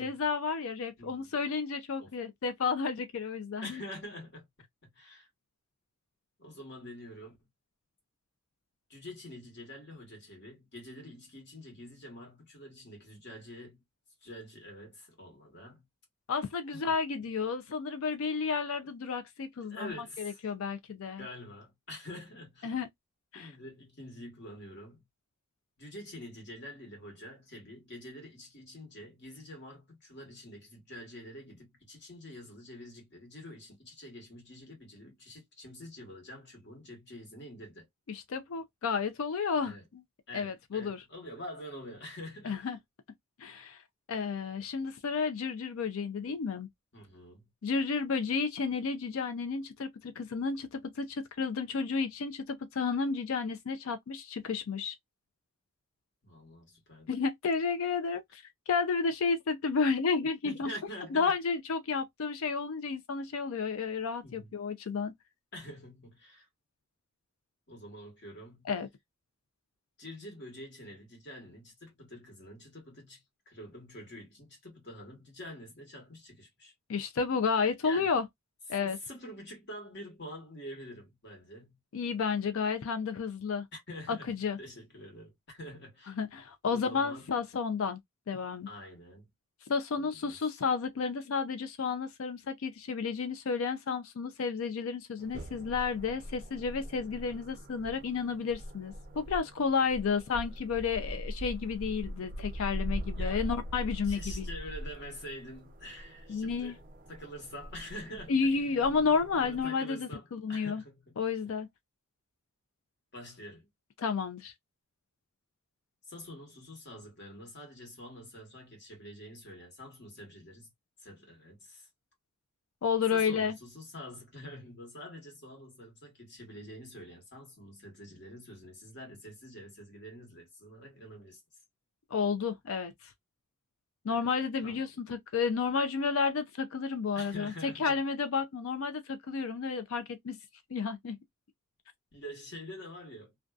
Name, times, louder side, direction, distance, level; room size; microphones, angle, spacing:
voice 1, 0.0-3.8 16.3-19.9 20.2-21.2 22.6-22.9 23.3-23.5 38.1-40.0 40.3-41.0 42.4-42.8 43.4-43.8 44.1-46.7 47.6-55.0 57.1-60.7 61.1-65.1 68.7-68.9 76.9-78.2 78.7-79.0 81.9-83.7 84.1-84.6 86.1-88.0 88.3-88.7 89.7-104.5 106.3-106.8 108.3-110.8 111.2-111.7 114.0-114.5 122.8-123.5 132.1-133.1 134.0-140.4 140.7-141.2, left 5 dB, 70° left, 0.4 m, -31 dB
voice 2, 1.0-1.3 2.0-2.1 3.6-4.4 4.8-5.3 6.4-7.4 8.9-13.8 14.2-15.8 16.7-17.0 19.7-20.4 21.2-22.7 23.3-25.0 25.8-37.9 39.6-39.9 40.3-42.7 46.9-47.5 56.2-57.1 60.4-61.3 64.2-64.5 65.5-66.5 67.7-68.7 70.0-76.7 77.8-78.1 78.8-81.8 83.7-86.2 86.7-87.3 88.7-89.3 90.0-90.4 103.2-103.5 104.0-106.8 107.1-108.5 109.3-111.2 113.1-113.7 116.1-120.7 121.0-121.9 123.1-131.4 134.1-134.2 134.6-134.8 137.1-138.0 142.1-143.3, left 1 dB, 50° left, 1.3 m, -46 dB
sound 1, 95.2-109.6, equal, 35° right, 0.4 m, -41 dB
2.5 x 2.2 x 2.3 m
head